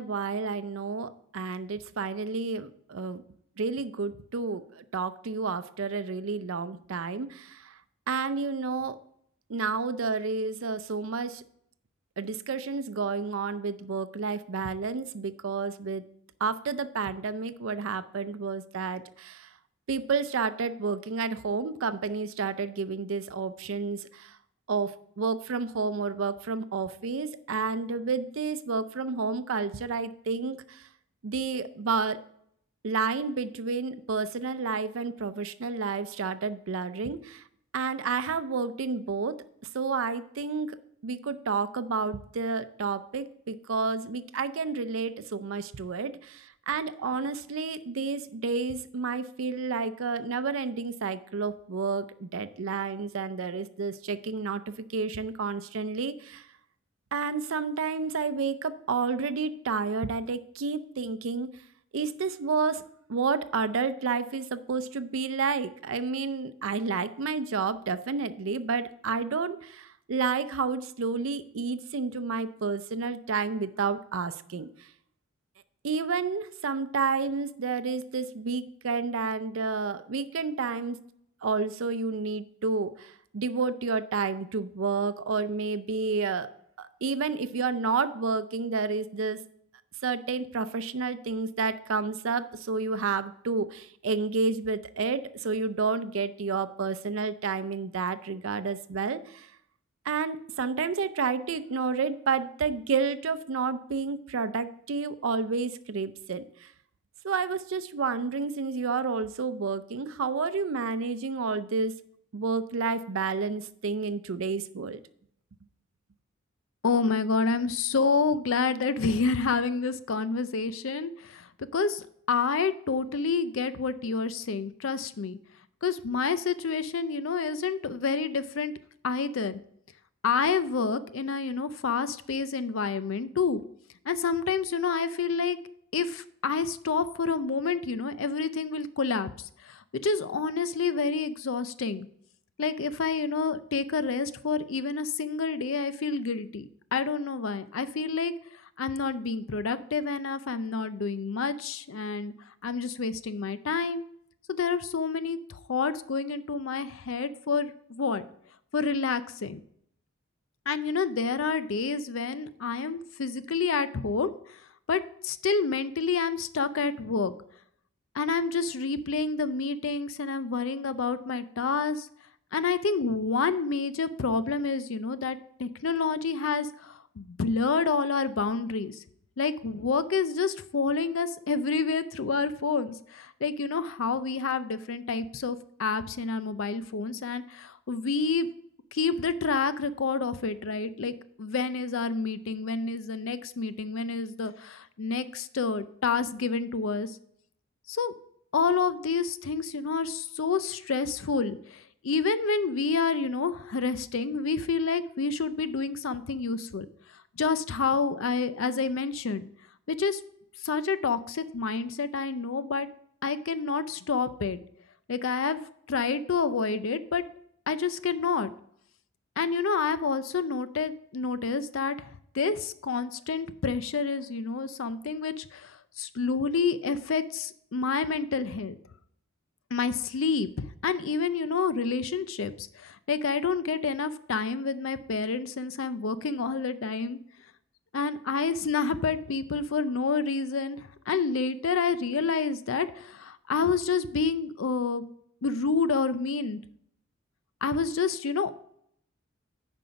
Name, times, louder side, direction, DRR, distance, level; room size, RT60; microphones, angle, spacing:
voice 1, 0.0-3.2 3.6-7.7 8.1-9.0 9.5-11.4 12.2-16.0 16.4-19.5 19.9-24.3 24.7-30.8 31.2-32.2 32.8-37.4 37.7-39.4 39.7-40.8 41.0-56.4 57.1-61.5 61.9-62.8 63.1-74.7 75.8-81.0 81.4-86.5 86.8-89.4 90.0-99.5 100.1-106.7 107.2-111.9 112.3-115.0, right 4 dB, 90° right, 13 dB, 0.5 m, -30 dB
voice 2, 116.8-121.5 121.7-125.4 125.8-128.7 129.0-129.6 130.2-133.6 134.0-135.6 135.9-142.1 142.6-148.3 148.8-152.3 152.6-154.0 154.5-158.2 158.7-159.6 160.7-164.3 164.9-167.3 168.1-172.1 172.5-179.0 179.4-188.5 188.9-197.2 197.9-198.1 198.5-206.9 207.4-209.4 209.9-210.2 210.6-212.9 213.2-214.6 215.1-215.6 215.9-217.2 217.7-218.5 219.4-222.1 222.3-228.8 229.7-237.2 237.9-245.0 245.4-246.6 247.6-248.5, left 5 dB, 80° left, 14 dB, 0.5 m, -28 dB
9.2 x 5.4 x 5.7 m, 0.68 s
head